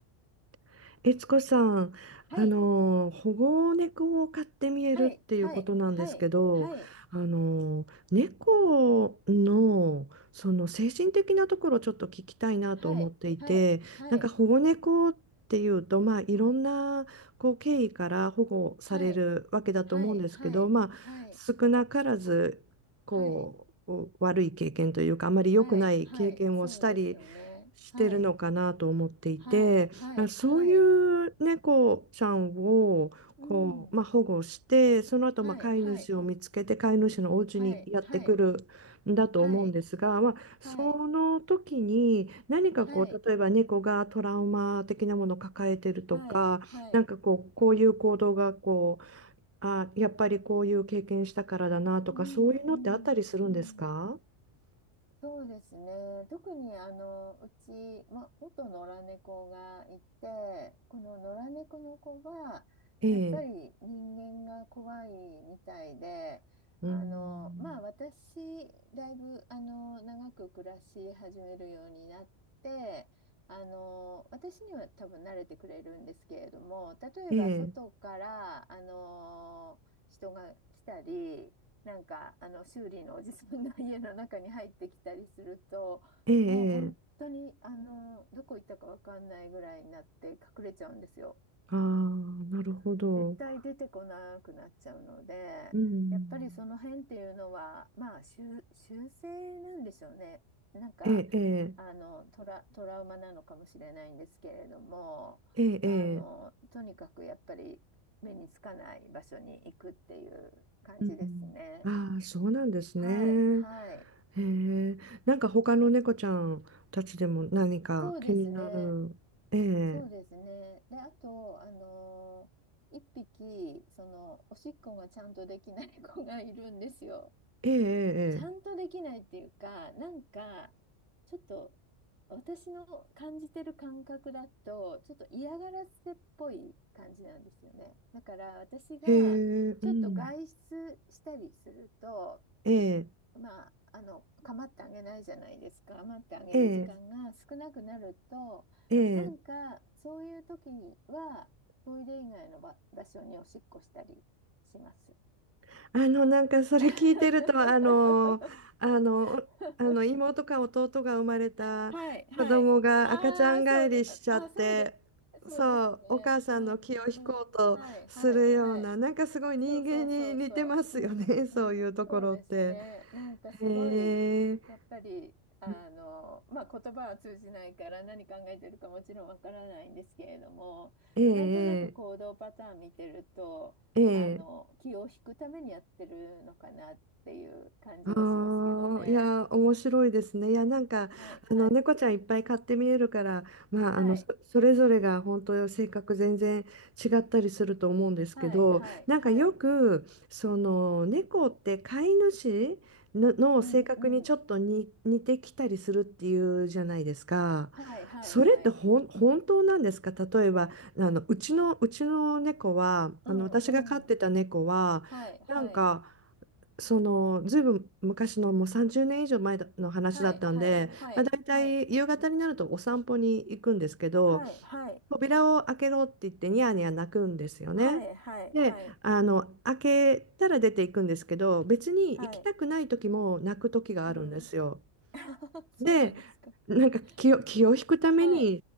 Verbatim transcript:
悦子さん、あはい、の保護猫を飼ってみえるっはい、ていうはい、ことなんですはい、けど、はい。あの猫のその精神的なところをちょっと聞きたいなとはい、思っていはい、て、なんかはい、保護猫っていうと、まあ、いろんなこう経緯から保護されはい、るわけだと思うんはい、ですけど、はい、まあ、はい、少なからずはい、こう悪い経験というか、あまり良くはい、ないはい、経験をそうですしたりよね。してるはい、のかなと思っていはい、て、はい、そういはい、う猫ちゃんをうん、こう、まあ、保護して、その後まあはい、飼いはい、主を見つけて飼い主のお家はい、にやってはい、くるんだと思うんはい、ですが、まあ、はい、その時に何かこうはい、例えば猫がトラウマ的なものを抱えてるとはい、か、はい、なんかこう、こういう行動がこうあやっぱりこういう経験したからだなとか、そううん、いうのってあったうん、りするんですうん。か？そうですね。特にあのうち、ま、元野良猫がいて、この野良猫の子はえやっぱえ。り人間が怖いみたいで、うあのまあん。私だいぶあの長く暮らし始めるようになって、あの私には多分慣れてくれるんですけれども、例えばええ。外からあの人が来たり、なんかあの修理のおじさんが家の中に入ってきたりすると、えもう本え。ええ。当にあのどこ行ったかわかんないぐらいになって隠れちゃうんですよ。ああ、なるほど。絶対出てこなくなっちゃうので、うやっぱりん。その辺っていうのはまあ修、修正なんでしょうね。なんかええ。ええ。あのトラ、トラウマなのかもしれないんですけれども、ええ。あええ。のとにかくやっぱり目につかない場所に行くっていう感うじですん。ね。ああ、そうなんですはい、ね。はい。へえ。なんか他の猫ちゃんたちでも何かそうです気になね。る。ええ。そうですね。で、あと、あのー一匹、その、おしっこがちゃんとできない子がいるんですよ。ええ。ええ。ちゃんとできないっていうか、なんか、ちょっと、私の感じてる感覚だと、ちょっと嫌がらせっぽい感じなんですよね。だから、私へが、え。うちょっとん。外出したりすると、ええ。まあ、あの構ってあげないじゃないですか。構ってあげる時ええ。間が少なくなると、ええ。なんかそういう時はトイレ以外の場、場所におしっこしたりします。あの、なんかそれ聞いてると、あの、あの、あの妹か弟が生まれたはい子はい。供が赤ちゃああ、んそうで、帰りしちゃっあ、そうでて、す。そうですそう、おね。母さんの気を引うん、うん。こうとはいすはいはい。るような、なんかすごい人間そうそうそうに似てまそう。すよね、そういうとこそうですろって。ね。なんかすごい、へえ。やっぱり、あの、まあ、言葉は通じないから何考えてるかもちろんわからないんですけれども、えなんとなくえ。行動パターン見てると、ええ。あの、気を引くためにやってるのかなっていう感じはしますけどああ、いね。や、面白いですね。いや、なんか、あの、はいはい。猫ちゃんいっぱい飼ってみえるから、まあ、あの、そ、はいそれぞれが本当性格全然違ったりすると思うんですけはいど、はいなんかよはい。く、その、猫って飼い主の、の性うんうん。格にちょっとに似てきたりするっていうじゃないですか。はいはいそれってはい。ほん、本当なんですか？例えば、あの、うちの、うちの猫は、あの、うん私が飼っうん。てた猫は、はいはい。なんか、そのずいぶん昔のもうさんじゅうねん以上前の話だっはいはいたんで、まあ、はい大はい。体夕方になるとお散歩に行くんですけど、はいはい扉を開けろって言ってニャーニャー泣くんですよね。はいはいで、はいあの開けたら出ていくんですけど、別に行はい。きたくない時も泣く時があるんでうん。すよ。そうなんで、ですか。なんか気を、気を引くためはいに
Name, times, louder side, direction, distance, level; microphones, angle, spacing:
voice 1, 0.8-6.7 7.1-15.1 15.5-21.0 21.5-22.6 23.1-23.5 23.9-27.1 28.0-29.9 30.2-46.6 46.9-49.3 49.6-54.2 63.0-63.4 66.8-67.6 77.3-77.7 86.3-86.9 91.7-93.4 95.7-96.3 101.0-101.8 105.6-106.2 111.0-111.5 111.8-113.6 114.4-116.6 116.9-119.1 119.5-120.0 127.6-128.5 139.1-140.2 142.7-143.1 146.5-146.9 148.9-149.3 155.7-158.4 158.8-159.5 159.8-161.9 162.4-164.9 165.6-167.9 168.2-172.8 173.6-174.6 181.2-181.9 184.0-184.4 188.1-194.2 194.5-202.8 203.1-207.7 208.2-215.1 215.5-216.0 216.8-224.4 225.1-228.0 228.5-228.7 229.0-232.2 232.6-234.8 235.8-236.1 236.7-238.6, right 2 dB, 15° right, 0.5 m, -27 dB
voice 2, 4.9-5.7 5.9-6.2 6.5-6.9 12.8-13.1 13.4-13.7 14.0-14.3 18.9-19.2 19.9-20.7 21.0-21.4 23.1-23.5 25.6-28.2 29.4-30.8 33.4-34.0 35.4-36.1 37.6-38.3 39.4-39.7 40.6-41.0 42.9-43.2 46.1-46.4 46.7-47.0 52.0-53.9 55.2-62.6 63.1-66.4 66.9-72.3 72.6-73.1 73.5-79.8 80.2-80.6 80.9-81.5 81.8-86.2 86.5-91.4 93.2-95.7 96.1-100.4 100.7-101.2 101.8-105.4 105.9-107.8 108.2-111.9 113.0-114.1 118.0-118.9 119.9-122.5 122.9-127.3 128.3-130.7 131.3-131.7 132.3-139.4 139.8-142.4 143.3-148.6 149.1-151.5 151.9-154.2 154.7-155.0 156.8-158.5 159.2-160.0 161.6-162.7 163.0-164.8 165.5-166.9 167.1-167.4 167.7-168.9 169.7-174.2 174.7-175.3 175.6-183.7 184.1-187.0 187.2-189.3 191.2-191.8 194.0-194.3 198.4-199.5 203.6-204.3 207.8-208.7 213.3-214.1 215.1-215.9 220.1-221.8 224.3-225.0 227.8-228.9 232.2-232.4 234.1-234.5 235.1-236.5 238.2-238.5, right 2 dB, 55° right, 5.8 m, -43 dB
omnidirectional pair, 1.3 m